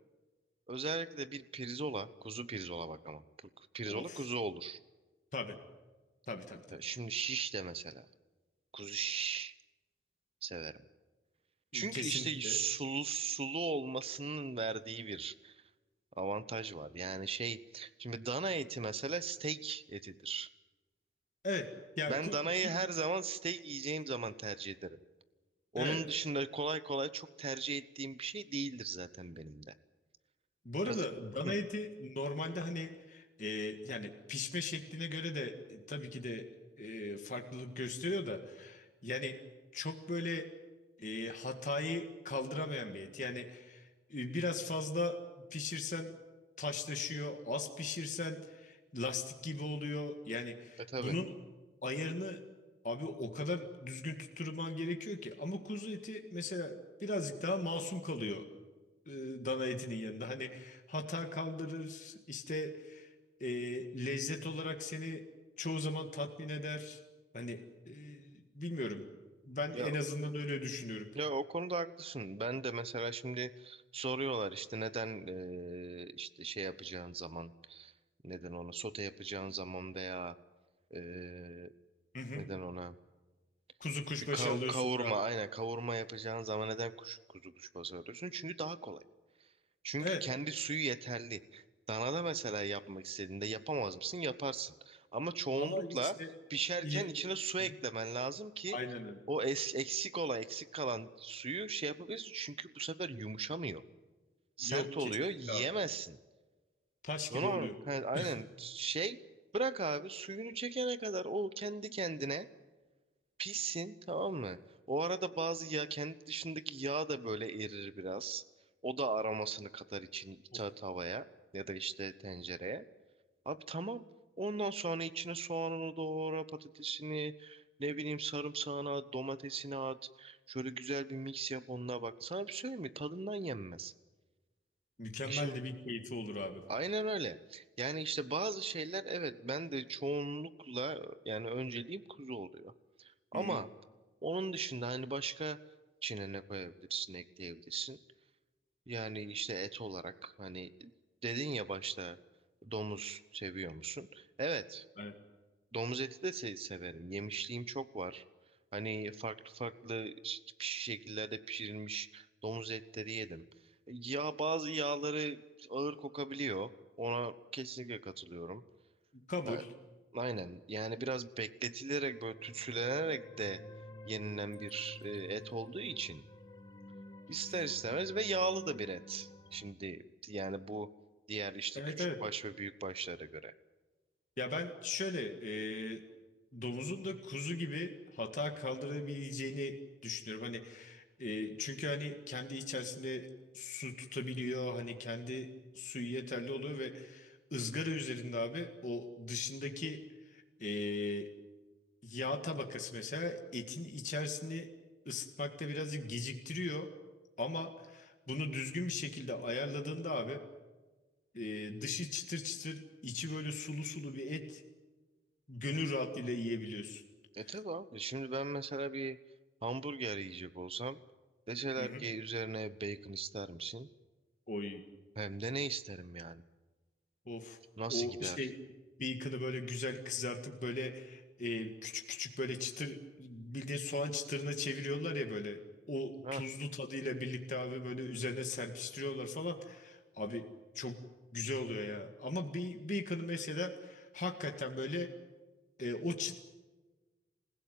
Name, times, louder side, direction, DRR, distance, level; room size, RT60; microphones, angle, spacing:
voice 1, 0.7-3.2 3.7-4.8 6.7-8.1 8.7-9.5 10.4-10.7 11.7-15.6 16.2-20.5 22.1-25.0 25.7-29.7 30.8-31.1 31.4-31.5 50.9-51.1 69.7-69.9 71.1-77.9 78.2-80.3 80.9-81.7 82.4-82.9 84.3-89.0 89.8-91.6 91.9-96.2 96.5-98.8 99.3-103.8 104.6-106.2 107.3-109.2 109.5-112.5 113.4-114.6 114.9-118.4 118.8-121.3 121.5-122.8 123.5-124.0 124.4-133.9 135.2-135.6 136.7-142.7 143.0-143.7 144.2-145.6 146.0-148.0 148.9-150.9 151.2-152.2 152.6-154.8 155.7-158.2 158.7-163.4 163.9-166.7 167.0-168.6 169.4-169.6 170.1-173.6 174.1-176.2 177.3-180.9 181.3-183.5 217.3-219.2 219.6-221.0 221.5-223.9 225.2-226.4 227.8-228.4 236.2-236.4, right 3 dB, 35° right, 16 dB, 0.8 m, -38 dB
voice 2, 3.9-4.2 5.3-5.5 6.3-6.8 11.7-12.6 21.4-21.7 22.0-22.3 25.8-26.0 30.7-36.4 36.8-39.3 39.7-40.4 41.0-45.2 45.5-46.1 46.6-51.3 51.8-52.4 52.8-58.4 59.1-63.1 63.4-65.2 65.6-67.0 67.3-67.6 67.9-69.1 69.5-71.1 82.1-82.5 83.8-85.1 90.0-90.2 95.6-96.3 96.8-97.0 98.7-99.2 104.6-105.1 105.5-105.6 107.0-107.7 108.1-108.3 120.5-120.6 135.0-136.6 143.3-143.6 155.0-155.1 169.1-169.7 177.3-177.4 181.8-182.2 184.4-186.0 186.5-189.7 190.0-193.3 193.5-195.5 195.7-200.0 200.3-201.3 202.0-204.7 205.1-206.9 207.4-210.4 211.3-214.6 215.5-217.0 217.5-217.6 221.8-222.0 224.5-224.8 227.3-227.6 227.9-228.5 229.0-235.6 235.9-240.4 240.8-241.0 241.3-245.1 245.8-246.3, left 2 dB, 45° left, 5 dB, 1.8 m, -38 dB
sound 1, 171.8-179.7, left 1 dB, 25° left, 1.3 m, -52 dB
27.0 x 16.0 x 9.3 m, 1.2 s
head